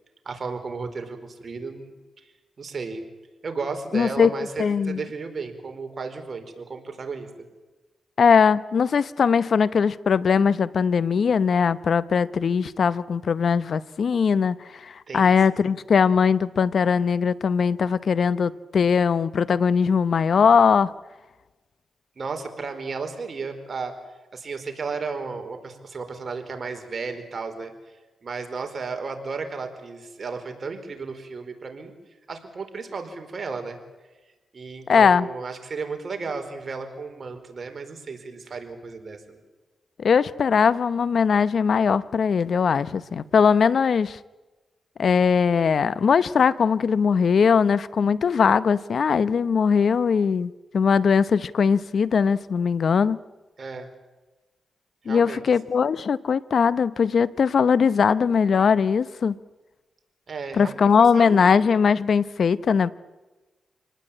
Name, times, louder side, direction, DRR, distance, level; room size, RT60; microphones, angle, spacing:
voice 1, 0.2-2.3 2.6-3.0 3.4-7.3 15.1-15.3 22.2-23.9 24.3-27.7 28.2-31.9 32.3-33.8 34.5-39.4 53.6-53.9 55.0-55.4 60.3-61.5, right 4 dB, 50° right, 6 dB, 4.7 m, -34 dB
voice 2, 3.9-4.3 4.6-5.0 8.2-20.9 34.9-35.3 40.0-44.2 45.0-53.2 55.1-59.4 60.5-62.9, left 6 dB, 65° left, 17 dB, 0.9 m, -20 dB
27.5 x 19.5 x 8.9 m, 1.2 s
cardioid pair, 65°, 0 cm